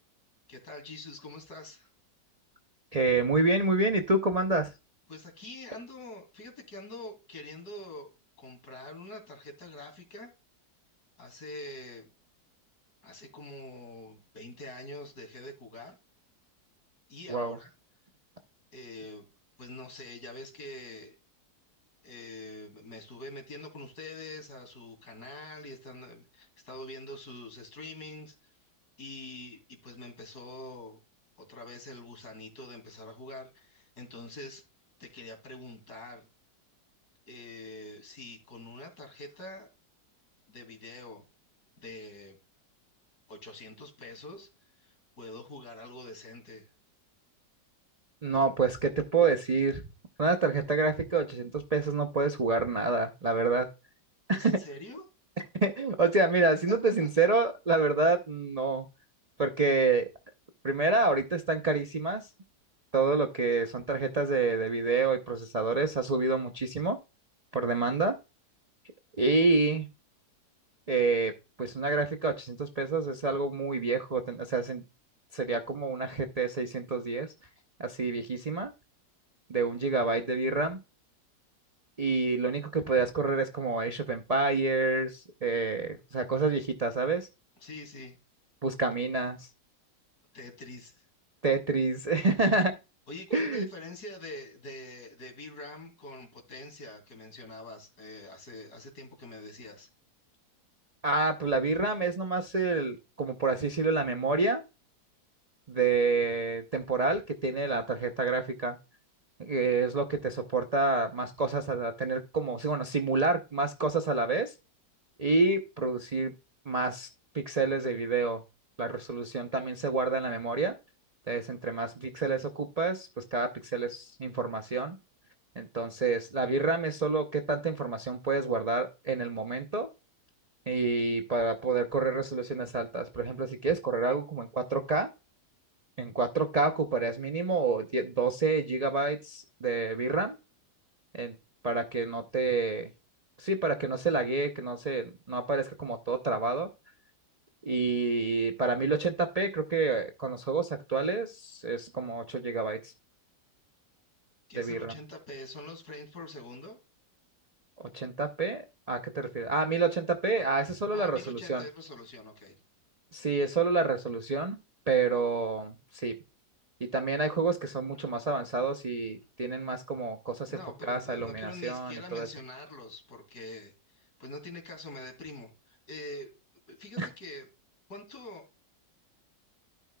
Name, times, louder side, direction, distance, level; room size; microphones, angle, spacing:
voice 1, 0.5-1.9 5.1-8.1 8.4-10.3 11.2-12.1 13.0-16.0 17.1-17.7 18.7-19.3 19.6-21.2 22.0-28.5 29.0-31.0 31.5-34.6 35.0-36.3 37.3-39.7 40.5-41.2 41.8-42.4 43.3-44.5 44.8-46.7 54.3-55.1 56.7-57.1 87.6-88.2 90.3-91.0 93.1-99.9 154.5-156.8 160.9-162.5 170.5-176.3 176.7-177.5 177.9-178.4, left 1 dB, 65° left, 3.1 m, -45 dB
voice 2, 2.9-4.7 17.3-17.6 48.2-49.8 50.2-53.7 54.3-54.6 55.6-58.9 59.4-60.1 60.6-62.3 62.9-67.0 67.5-68.2 69.2-69.9 70.9-71.3 71.6-74.8 75.3-77.3 77.8-78.7 79.5-80.8 82.0-87.3 88.6-89.5 91.4-92.8 93.3-93.7 101.0-104.6 105.7-108.8 109.4-114.5 115.2-116.3 116.7-117.1 117.3-118.4 118.8-120.7 121.3-125.0 125.6-129.9 130.7-135.1 136.0-140.3 141.1-141.3 141.6-142.9 143.4-146.7 147.6-152.9 154.6-154.9 157.8-161.6 163.1-164.6 164.9-166.1 166.9-172.3 177.0-177.1, right 3 dB, 65° right, 0.4 m, -28 dB
12.5 x 6.1 x 2.3 m
omnidirectional pair, 1.8 m